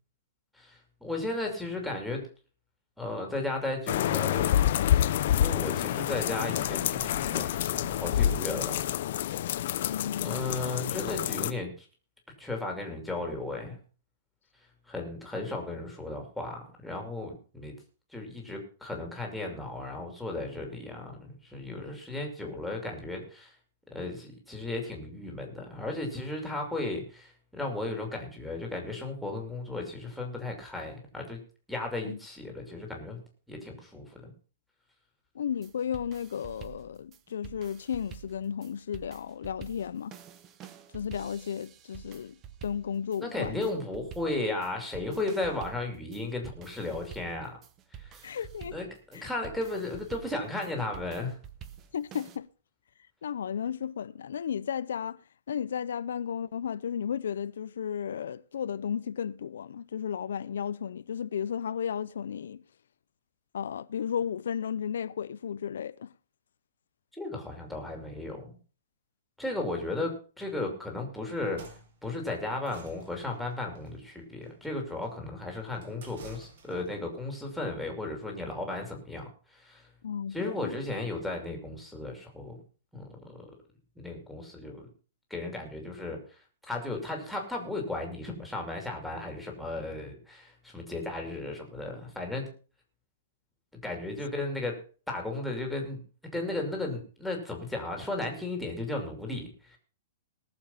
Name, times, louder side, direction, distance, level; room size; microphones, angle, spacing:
voice 1, 0.6-2.2 3.0-4.5 5.3-8.8 10.2-11.9 12.4-13.8 14.9-17.7 18.1-23.5 23.9-31.4 31.7-33.2 33.5-34.2 43.2-47.6 47.9-48.4 48.7-51.4 67.1-68.5 69.4-71.7 72.0-79.9 80.3-82.6 82.9-83.5 84.0-84.9 85.3-86.2 86.6-92.5 93.8-96.0 96.3-99.8, left 2 dB, ahead, 2.5 m, -35 dB
sound 1, 3.9-11.5, left 11 dB, 50° left, 0.7 m, -28 dB
voice 2, 9.8-10.4 32.0-32.2 35.3-40.1 40.9-43.7 48.2-48.8 49.1-49.3 51.9-52.5 53.2-62.6 63.5-66.1 80.0-80.8, left 8 dB, 90° left, 0.5 m, -34 dB
sound 2, 35.5-52.4, right 9 dB, 20° right, 0.9 m, -49 dB
sound 3, 71.4-77.0, right 3 dB, 50° right, 4.9 m, -53 dB
18.5 x 7.0 x 5.5 m
hypercardioid pair, 175°, 0 cm